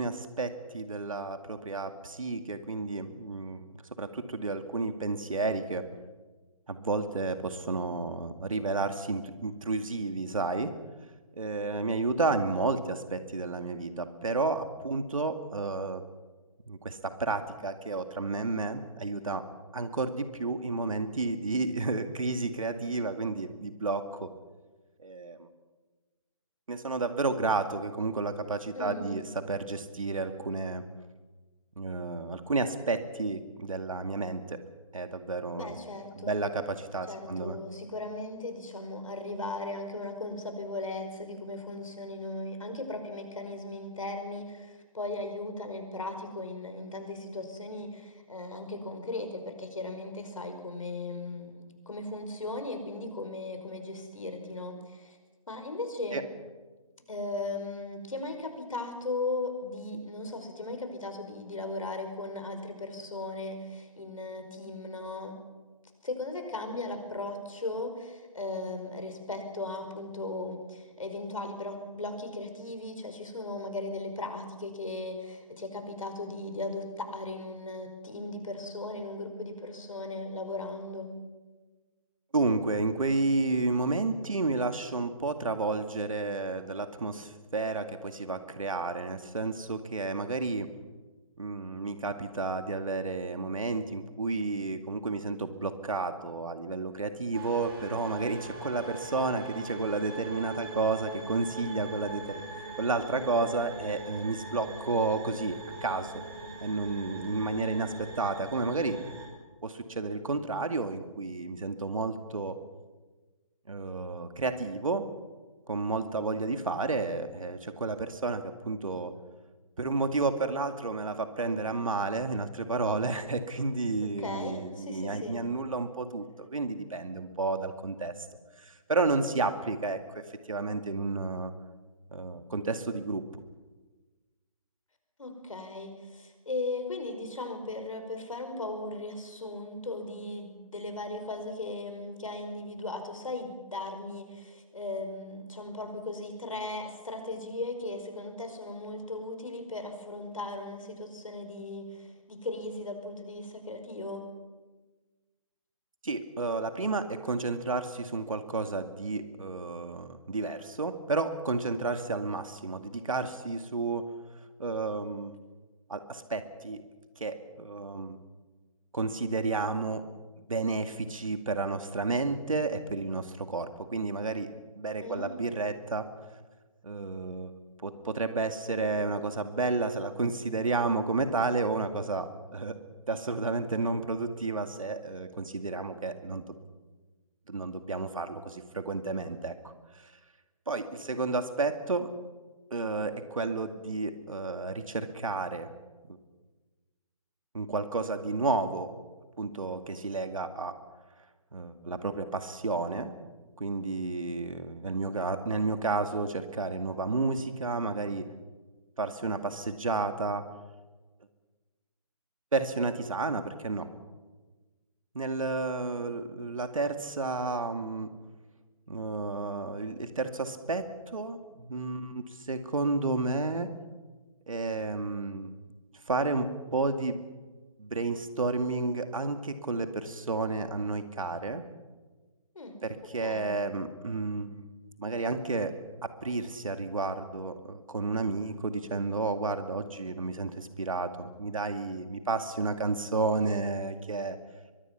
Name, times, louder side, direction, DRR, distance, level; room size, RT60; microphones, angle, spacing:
voice 1, 0.0-3.7 4.0-5.9 6.7-10.7 11.3-16.0 16.7-19.4 19.7-24.3 25.0-25.5 26.7-30.8 31.8-34.6 34.9-35.7 36.2-37.6 56.1-56.2 82.3-90.7 91.4-102.4 102.8-106.1 106.6-109.0 109.6-112.6 113.7-115.0 115.7-119.1 119.8-128.1 128.6-131.5 132.1-133.2 156.0-164.0 164.6-165.4 165.9-166.8 167.2-168.2 168.9-170.0 170.5-176.1 176.8-177.5 177.8-182.8 183.1-186.6 187.5-189.7 190.0-190.1 190.7-192.1 192.7-195.7 196.1-196.2 197.5-198.9 199.4-200.7 201.5-203.1 203.6-208.3 209.0-210.4 212.5-213.9 215.1-218.1 218.9-223.7 224.5-225.5 226.1-227.2 227.8-231.6 232.8-234.6 235.0-235.7 236.0-244.4, right 3 dB, 70° right, 8 dB, 2.3 m, -31 dB
voice 2, 28.7-29.2 35.5-36.4 37.1-55.2 55.5-56.2 57.1-65.3 66.0-81.1 107.5-107.9 124.0-125.4 135.2-154.3 175.0-175.3 232.5-232.8 233.2-233.5, left 2 dB, 65° left, 6 dB, 5.1 m, -37 dB
sound 1, 97.3-109.3, right 2 dB, 40° right, 6.1 m, -42 dB
24.0 x 22.5 x 5.9 m, 1.3 s
figure-of-eight pair, 150°, 18 cm